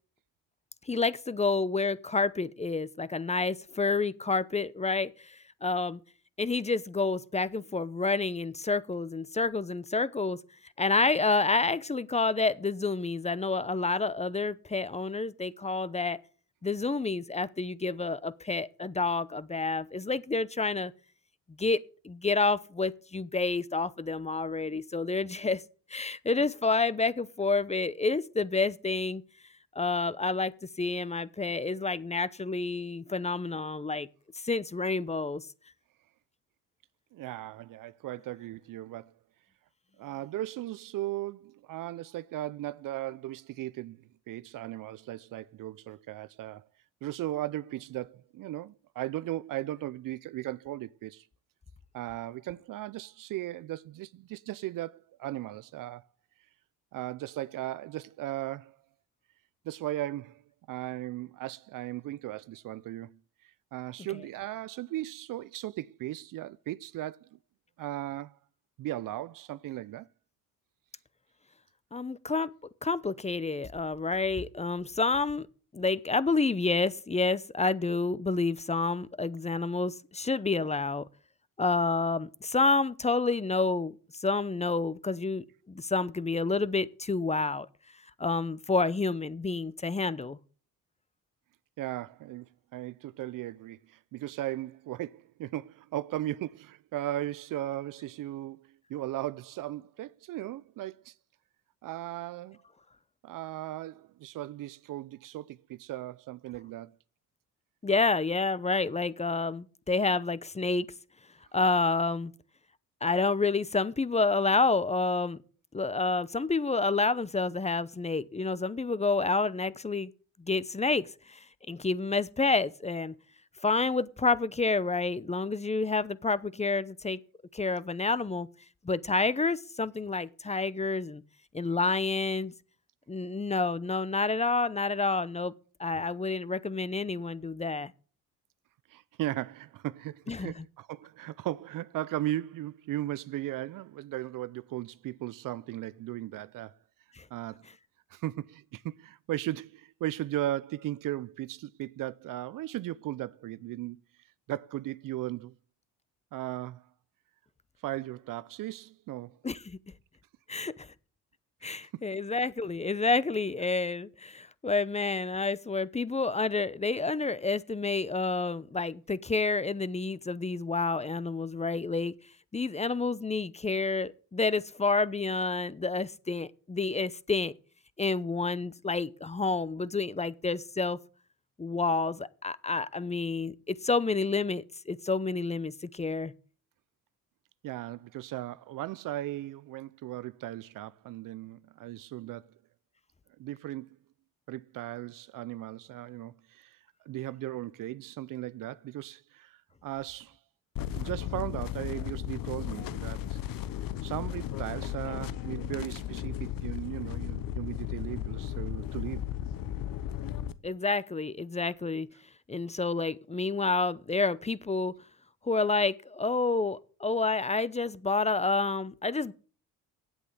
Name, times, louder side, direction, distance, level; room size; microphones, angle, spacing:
voice 1, 0.9-6.0 6.4-10.4 10.8-16.2 16.6-20.9 21.6-25.6 25.9-29.2 29.8-30.5 30.8-34.1 34.4-35.5 71.9-72.5 72.8-75.5 75.7-81.0 81.6-87.7 88.2-90.4 107.8-110.9 111.5-112.3 113.0-115.4 115.7-120.1 120.4-121.4 121.7-123.1 123.6-127.2 127.5-128.5 128.8-131.2 131.5-132.5 133.1-135.5 135.8-137.9 140.3-140.6 147.1-147.2 159.4-159.8 160.5-160.9 161.6-172.1 172.5-177.5 178.0-181.0 181.6-186.3 210.6-212.1 212.5-214.9 215.4-219.3, left 3 dB, 15° left, 0.7 m, -29 dB
voice 2, 37.1-39.1 40.0-46.7 47.0-51.3 51.9-56.0 56.9-58.8 59.6-60.4 60.7-63.2 63.7-67.4 67.8-68.4 68.8-70.1 91.8-101.1 101.8-102.6 103.2-107.0 138.9-146.8 147.3-147.7 148.1-154.0 154.5-155.6 156.3-156.9 157.8-159.4 161.6-161.8 187.6-192.5 193.4-193.9 194.5-196.8 197.1-200.4 200.9-203.4 204.0-209.3, right 15 dB, 55° right, 0.5 m, -37 dB
sound 1, 200.8-210.5, left 12 dB, 60° left, 0.9 m, -35 dB
9.0 x 8.1 x 7.2 m
supercardioid pair, 75°, 39 cm